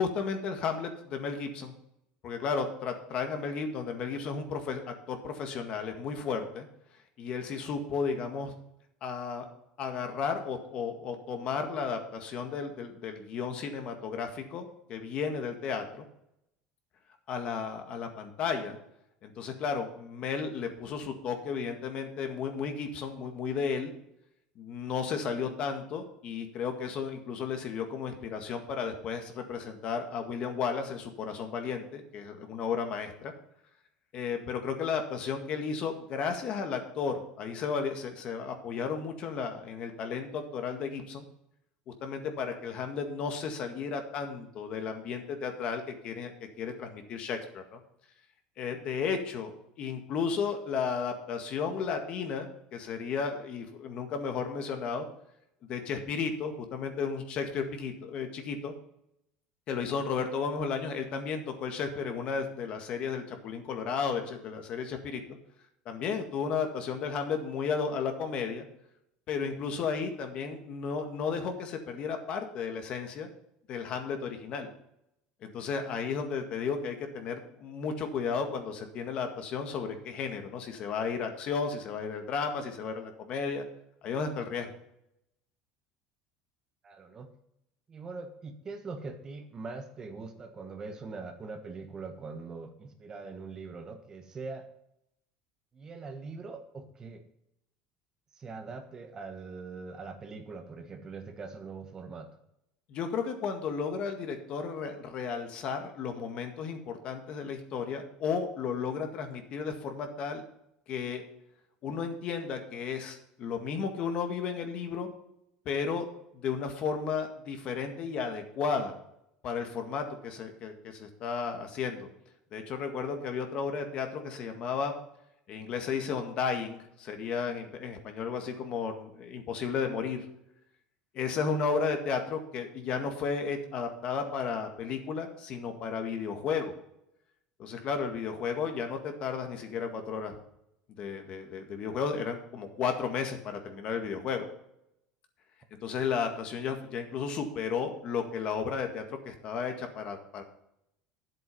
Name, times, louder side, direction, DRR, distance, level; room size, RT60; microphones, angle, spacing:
voice 1, 0.0-1.7 2.2-6.7 7.2-8.5 9.0-9.5 9.8-16.1 17.3-18.8 19.2-23.9 24.6-33.3 34.1-41.3 41.9-46.3 46.6-47.8 48.6-55.1 55.7-58.7 59.7-65.2 65.9-68.6 69.3-73.3 73.7-74.7 75.4-83.6 84.0-84.7 102.9-110.4 110.9-111.2 111.8-115.1 115.7-116.1 116.3-119.0 119.4-122.1 122.5-124.9 125.5-130.3 131.1-136.7 137.6-140.3 141.0-144.5 145.8-150.4, left 5 dB, 45° left, 5 dB, 1.9 m, -33 dB
voice 2, 86.8-87.3 87.9-94.7 95.7-97.2 98.3-102.3, right 4 dB, 25° right, 6 dB, 1.3 m, -42 dB
10.5 x 7.9 x 5.4 m, 0.79 s
cardioid pair, 145°, 3 cm